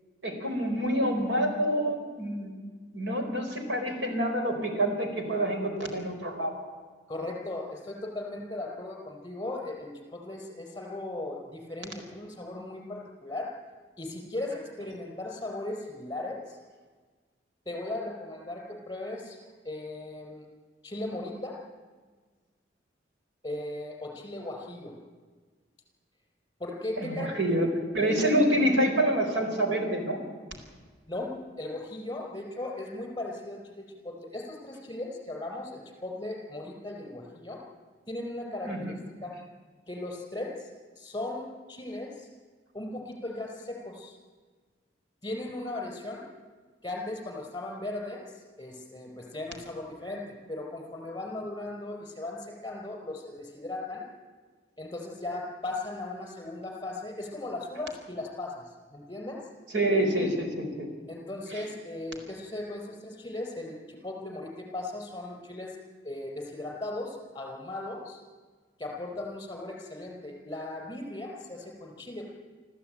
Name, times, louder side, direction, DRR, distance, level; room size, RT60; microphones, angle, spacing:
voice 1, 0.2-2.5 2.9-6.5 27.0-27.7 27.9-30.2 38.6-38.9 59.7-60.9 61.5-61.6, right 1 dB, 85° right, 4 dB, 4.5 m, -27 dB
voice 2, 7.1-13.5 14.0-16.6 17.6-20.4 20.8-21.6 23.4-24.9 26.6-27.3 28.2-28.3 31.1-37.6 38.1-39.3 39.9-40.7 41.0-42.3 42.7-44.2 45.2-46.3 46.8-54.1 54.8-59.4 61.1-65.8 66.0-68.2 68.8-72.2, left 2 dB, 20° left, 0 dB, 4.9 m, -37 dB
26.0 x 14.5 x 9.0 m, 1.5 s
head